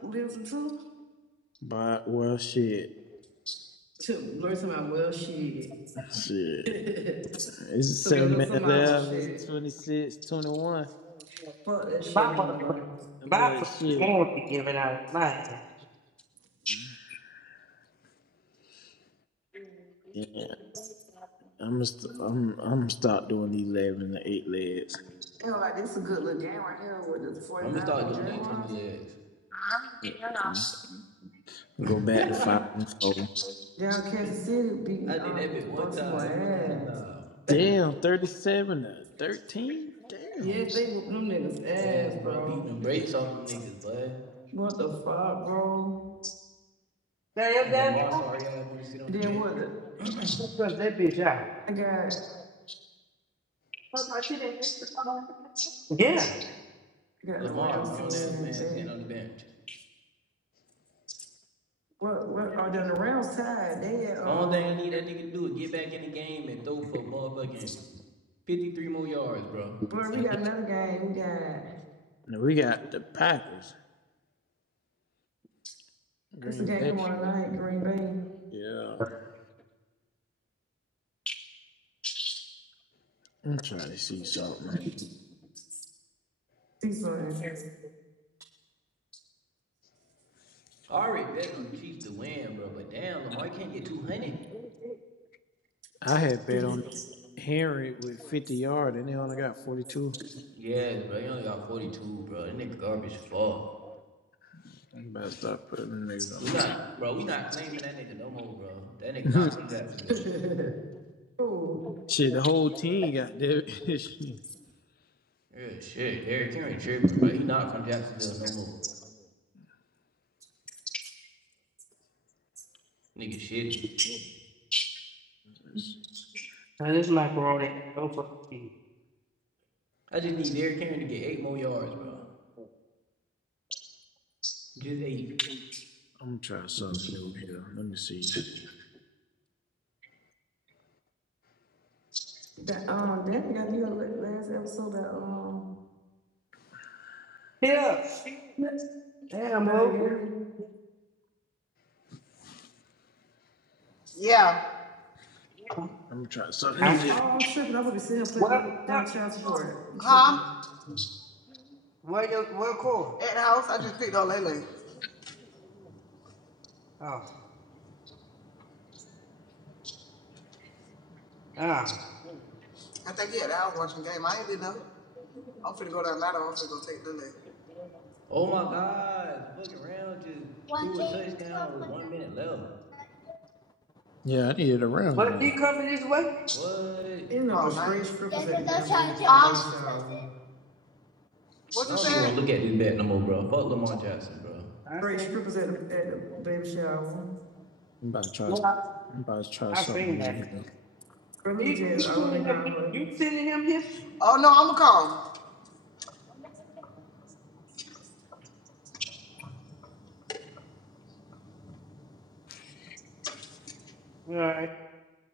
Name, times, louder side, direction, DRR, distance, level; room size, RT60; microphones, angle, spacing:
voice 1, 0.0-0.7 4.0-5.7 6.7-7.2 8.0-9.4 11.3-12.8 25.4-28.7 33.8-36.9 40.4-42.7 44.5-46.0 49.1-49.7 51.7-52.2 57.2-59.1 62.0-64.8 69.9-71.7 76.4-78.2 84.8-84.9 86.8-87.4 96.5-97.0 110.1-110.7 111.4-111.9 142.6-145.7 149.6-150.3 156.9-160.4 171.5-171.7 187.3-190.2 195.0-197.3 201.4-202.9, right 2 dB, 80° right, 3 dB, 3.2 m, -31 dB
voice 2, 1.6-2.9 6.0-6.7 7.6-10.9 13.2-14.1 16.7-17.6 18.7-18.9 20.1-20.5 21.6-25.0 30.0-30.1 30.4-30.7 31.5-33.3 37.5-40.6 70.1-70.2 72.3-73.7 76.3-76.9 78.5-79.1 83.4-84.8 96.0-96.8 97.4-100.2 104.5-106.7 109.2-109.8 112.1-114.4 125.8-126.0 136.2-138.4 146.7-147.5 152.4-152.7 156.1-157.2 163.8-163.9 184.2-185.5 198.0-198.6 199.1-200.7 212.5-213.0 213.2-213.3, left 3 dB, 55° left, 16 dB, 0.7 m, -30 dB
voice 3, 12.2-12.5 13.3-13.5 14.0-15.6 47.4-48.2 50.4-51.5 53.9-54.7 55.0-55.3 55.9-56.4 58.1-58.2 79.0-79.1 84.7-85.0 94.8-95.0 117.0-117.3 124.0-124.1 125.7-125.8 126.1-126.2 126.8-127.7 127.9-128.1 128.5-128.7 132.6-132.7 136.8-137.4 138.2-138.4 147.6-148.2 148.6-148.8 149.3-150.1 155.8-155.9 156.8-157.0 158.4-158.6 158.9-159.1 159.4-159.6 162.0-163.1 167.0-167.2 171.6-171.9 185.2-186.3 194.9-195.4 198.5-198.7 199.7-200.3 201.6-203.8 214.3-214.7, right 2 dB, 15° right, 4 dB, 1.3 m, -27 dB
voice 4, 27.6-29.0 31.8-32.5 34.2-34.3 35.1-37.6 41.8-44.2 47.6-49.4 50.0-50.3 57.4-59.3 64.2-67.7 68.5-69.7 90.9-94.3 100.6-103.6 106.4-106.7 107.0-110.2 115.5-118.7 123.2-123.8 130.1-132.2 134.8-135.2 178.3-180.5 180.8-182.7 186.5-187.2 191.8-194.7, right 2 dB, 50° right, 5 dB, 3.3 m, -32 dB
voice 5, 29.5-31.0 33.0-33.1 33.4-33.5 35.9-36.0 40.7-40.8 41.7-41.8 46.2-46.3 50.2-50.4 54.0-54.1 54.6-54.8 55.6-55.7 56.2-56.3 59.7-59.8 63.1-63.4 67.7-67.8 71.2-71.5 77.1-77.5 78.0-78.1 81.3-81.4 82.0-82.4 84.2-84.3 84.8-84.9 87.4-87.7 91.6-91.7 92.2-92.9 94.5-94.6 98.2-98.3 99.2-99.3 108.3-108.4 111.8-112.0 116.4-116.5 124.1-124.2 124.7-124.9 126.3-126.5 134.4-134.5 135.4-135.5 135.7-135.8 143.4-143.5 144.1-144.3 148.3-148.5 155.6-155.7 161.0-161.1 165.6-165.9 172.2-172.5 174.7-174.8 175.2-175.3 175.6-175.7 176.6-176.7 177.7-177.9 180.7-180.8 181.2-181.4 186.5-186.6 189.5-189.6 191.7-192.1 200.6-200.7 202.0-202.1 206.4-206.5, left 1 dB, 5° left, 3 dB, 2.1 m, -35 dB
voice 6, 154.2-154.6 155.7-155.8 160.0-160.4 160.9-161.0 163.2-164.9 172.8-174.8 175.6-177.3 180.7-181.2 181.5-181.7 183.3-183.4 187.5-187.9 188.3-190.3 191.7-192.3 204.2-205.2 210.3-210.4 213.3-213.4, left 3 dB, 20° left, 9 dB, 1.1 m, -24 dB
22.5 x 19.5 x 8.8 m, 1.2 s
head